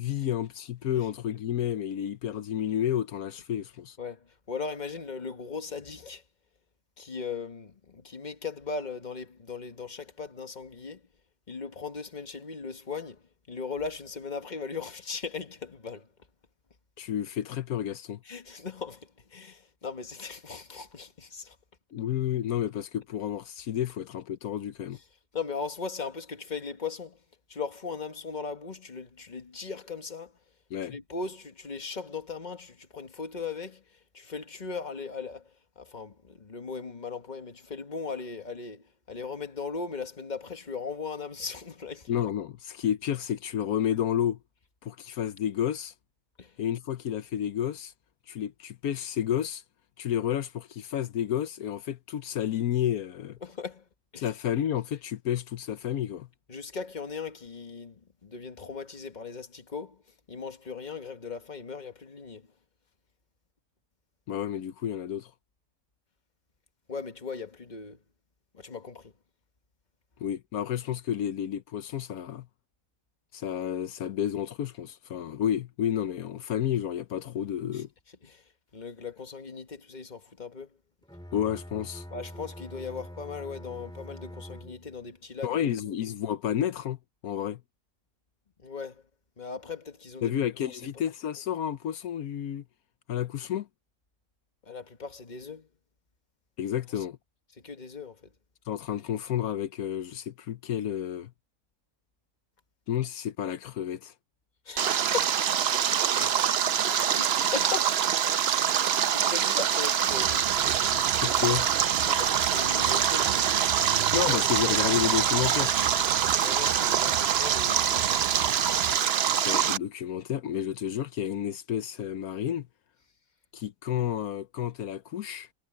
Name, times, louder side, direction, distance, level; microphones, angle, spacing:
voice 1, 0.0-4.0 17.0-18.2 21.9-25.0 30.7-31.0 42.1-44.4 44.8-45.9 46.6-47.9 48.3-49.6 50.0-53.4 54.2-56.3 64.3-65.3 70.2-72.5 73.3-77.9 81.3-82.0 85.4-87.0 87.2-87.6 90.2-92.6 93.1-93.7 96.6-97.2 98.7-101.3 102.9-104.1 106.2-106.4 111.2-111.7 114.1-115.7 119.0-122.7 123.5-125.5, left 10 dB, 80° left, 1.2 m, -31 dB
voice 2, 4.0-6.2 7.0-11.1 11.5-16.1 18.2-21.6 25.3-27.2 27.5-30.3 30.8-42.1 46.4-46.6 53.4-54.3 56.5-60.0 60.3-62.5 66.9-68.0 68.5-69.1 77.7-77.8 78.2-80.7 82.1-85.9 88.6-89.0 89.4-91.0 94.6-95.7 96.9-97.1 97.6-98.3 104.6-105.5 107.1-108.1 108.6-110.6 110.8-111.0 112.0-114.7 116.3-118.5, left 5 dB, 30° left, 1.6 m, -38 dB
Bowed string instrument, 81.0-85.1, equal, 5° left, 2.0 m, -44 dB
Stream, 104.8-119.8, right 8 dB, 55° right, 0.9 m, -25 dB
sound 1, 110.1-119.0, right 10 dB, 85° right, 0.4 m, -38 dB
omnidirectional pair, 1.5 m